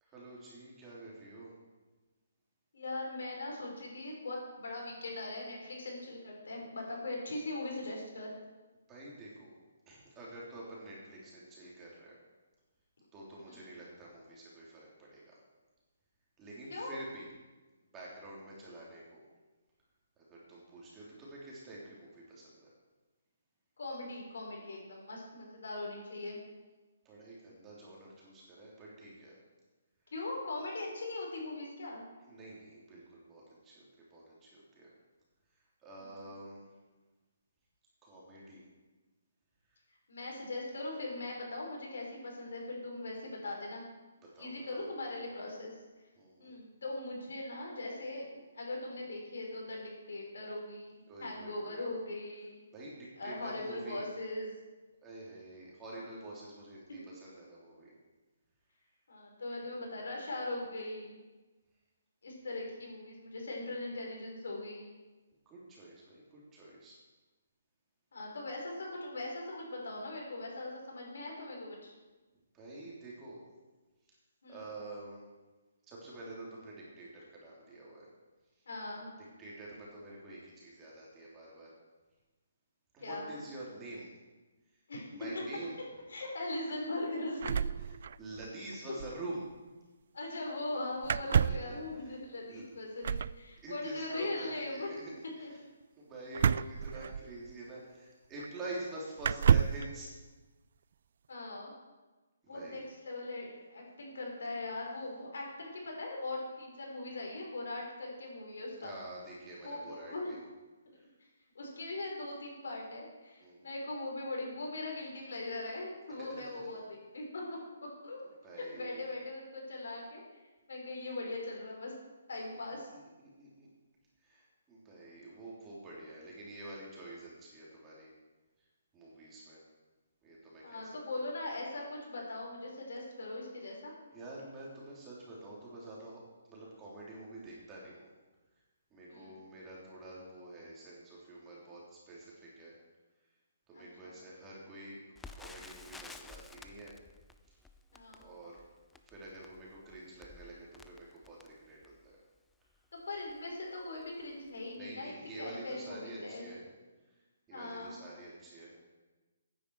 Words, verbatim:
Hello जी, क्या कर रही हो? यार मैं ना सोच रही थी बहुत बड़ा वीकेंड आ रहा है, नेटफ्लिक्स एंड चिल करते हैं। बता कोई अच्छी सी मूवी सजेस्ट कर। भाई देखो, अगर तो अपन नेटफ्लिक्स एंड चिल कर रहे हैं तो तो मुझे नहीं हम्म। लगता मूवी से कोई फर्क पड़ेगा। लेकिन क्यों? फिर भी बैकग्राउंड में चलाने को अगर तुम पूछते हो तो तुम्हें किस टाइप की मूवी पसंद है? कॉमेडी कॉमेडी एकदम मस्त मजेदार होनी चाहिए। बड़ा ही गंदा जॉनर चूज करा है, पर ठीक है। क्यों कॉमेडी अच्छी नहीं होती मूवीज क्या? नहीं नहीं, बिल्कुल बहुत अच्छी होती है, बहुत अच्छी होती है। हम्म। कॉमेडी। मैं सजेस्ट करूँ फिर मैं बताऊँ मुझे कैसी पसंद है, फिर तुम वैसे बता देना। बताओ इजी करूँ बताओ। तुम्हारे लिए प्रोसेस। हम्म। हम्म तो मुझे ना जैसे अगर तुमने देखी है तो द डिक्टेटर हो गई, ओए होए हैंगओवर होए। हो गई, भाई डिक्टेटर हॉरिबल मूवी। बॉसेस। अरे हॉरिबल बॉसेस मुझे इतनी पसंद है ना मूवी। हाँ तो मैं तुम्हें बता, रश आवर हो गई, इस तरह की मूवीज, मुझे सेंट्रल इंटेलिजेंस हो गई। गुड चॉइस भाई, गुड चॉइस। हाँ तो वैसा सा कुछ वैसा सा कुछ बताओ ना मेरे को, वैसा सा समझ में है तुम्हें को कुछ? भाई देखो, हम्म। अम, सबसे पहले तो तुमने डिक्टेटर का नाम लिया हुआ है। हाँ। डिक्टेटर में तो मेरे को एक ही चीज याद आती है बार बार। क्या? What is your name? My name Allison Fergusson. लदीज was a room. अच्छा वो, हाँ वो वाला तो याद है मुझे, लदीज वसरूम। It what is is your not real name? भाई वो इतना क्रेजी है ना। Employees must fasten their hints. हाँ वो भाई नेक्स्ट लेवल एक्टिंग करता है यार, वो वो एक्टर की पता है, और तीन चार मूवीज आई है, बोराट करके मूवी है उसका। हाँ, देखिए मैंने वो, बोराइट वो भी। उसके भी शायद दो तीन पार्ट है। हम्म। मेरे को वो भी बड़ी, वो मेरा गिल्टी प्लेजर है। वो मैं वो बहुत देखती हूँ। बैठे भाई। बैठे उसको चला के मैं कही ये बढ़िया चल रहा है, बस टाइम पास। भाई वो वो बढ़िया है, लेकिन ये वाली चॉइस अच्छी है तुम्हारी मूवीज में। ये तो मैं कह हाँ तो सकता हूँ। बोलो ना, ऐसा कुछ बताओ मुझे, सजेस्ट करो इसके जैसा। यार मैं तुम्हें सच बताऊं तो मैं ज्यादा हो- मतलब कॉमेडी मूवी देखता नहीं हूँ। मेरे को, हम्म। मेरा थोड़ा वो है, सेंस ऑफ ह्यूमर बहुत स्पेसिफिक है। तो मेरे को अच्छा। ऐसे हर कोई कॉमेडी मूवी पसंद आती नहीं है। हाँ और फिर अगर वो मेरे को क्रिंज लगने लगे तो फिर मेरे को बहुत रिग्रेट होता है। तो पर इनमें से तो कोई भी क्रिंज है ही नहीं नहीं ना, नहीं, इतनी ये प्यारी वाली तो प्यारी सारी मूवीज है। अच्छी है। ये वाली तो हाँ। सारी अच्छी है।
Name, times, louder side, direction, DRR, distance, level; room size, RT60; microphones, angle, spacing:
voice 1, 0.0-1.5 8.9-9.6 9.9-12.2 13.1-15.4 16.4-17.3 17.9-19.2 20.2-22.7 27.0-29.4 32.3-33.8 34.1-34.9 35.6-36.7 38.0-38.6 44.3-44.8 46.2-46.6 51.1-51.9 52.7-54.0 55.0-57.9 65.4-67.0 72.5-73.4 74.5-75.2 75.9-78.1 78.6-78.7 79.4-81.7 82.9-84.1 85.1-85.7 88.2-89.5 91.9-92.2 92.4-92.6 93.6-95.6 96.0-100.1 102.4-102.8 108.8-110.4 111.0-111.1 113.4-113.7 116.2-116.4 116.7-116.8 118.4-119.0 122.6-123.0 123.4-123.7 124.2-128.1 128.9-129.6 130.2-130.8 131.2-131.3 134.1-136.2 136.5-138.1 138.9-142.7 143.7-145.0 145.3-146.9 147.5-147.6 148.1-148.6 149.0-152.2 154.7-156.6 157.1-157.2 157.5-158.7, right 2 dB, 15° right, -5 dB, 3.3 m, -47 dB
voice 2, 2.7-8.3 13.5-13.6 16.7-16.9 23.8-26.4 30.1-32.0 36.0-36.1 40.1-43.8 44.4-45.8 46.4-52.6 53.2-54.5 56.9-57.0 59.1-61.2 62.2-65.0 68.1-71.9 74.4-74.6 78.6-79.1 83.0-83.3 84.9-85.1 86.1-87.4 90.1-94.9 95.4-95.5 101.3-101.7 102.5-108.9 109.6-110.3 111.5-117.4 117.8-118.2 118.7-120.4 120.7-121.9 122.3-122.9 130.6-133.9 139.1-139.4 143.7-144.1 147.9-148.2 153.1-156.5 157.5-158.0, left 2 dB, 75° left, -1 dB, 4.9 m, -40 dB
sound 1, 87.4-88.5 88.7-88.8 89.0-89.2 91.0-91.8 93.0-93.4 96.3-97.5 98.4-98.5 99.2-99.9, right 7 dB, 55° right, 0.3 m, -29 dB
Crackle, 145.2-152.1 152.7-152.8 153.1-153.4 154.0-154.2 154.5-154.6, left 3 dB, 5° left, 0.5 m, -53 dB
14.5 x 9.6 x 4.8 m, 1.2 s
hypercardioid pair, 160°, 0 cm